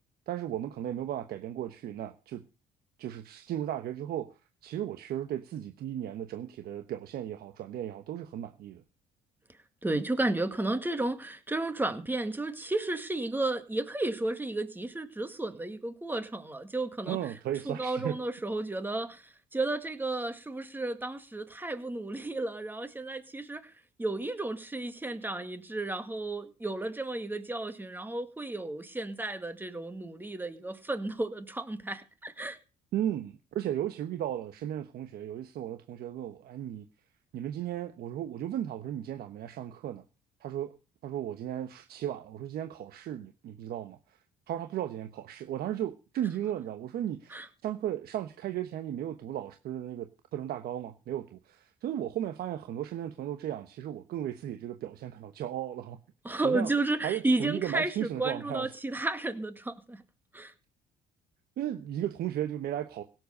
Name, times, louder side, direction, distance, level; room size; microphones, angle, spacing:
voice 1, 0.3-2.4 3.0-4.3 4.6-8.8 17.0-18.1 32.9-36.8 37.3-40.0 40.4-40.7 41.0-44.2 44.5-50.1 50.3-56.0 56.4-56.7 57.0-58.7 61.6-63.0, right 11 dB, 65° right, 1.2 m, -35 dB
voice 2, 9.8-17.2 17.6-23.7 24.0-32.6 47.3-47.5 56.2-60.0 60.3-60.5, right 2 dB, 10° right, 2.0 m, -33 dB
17.0 x 7.9 x 6.6 m
cardioid pair, 110°, 17 cm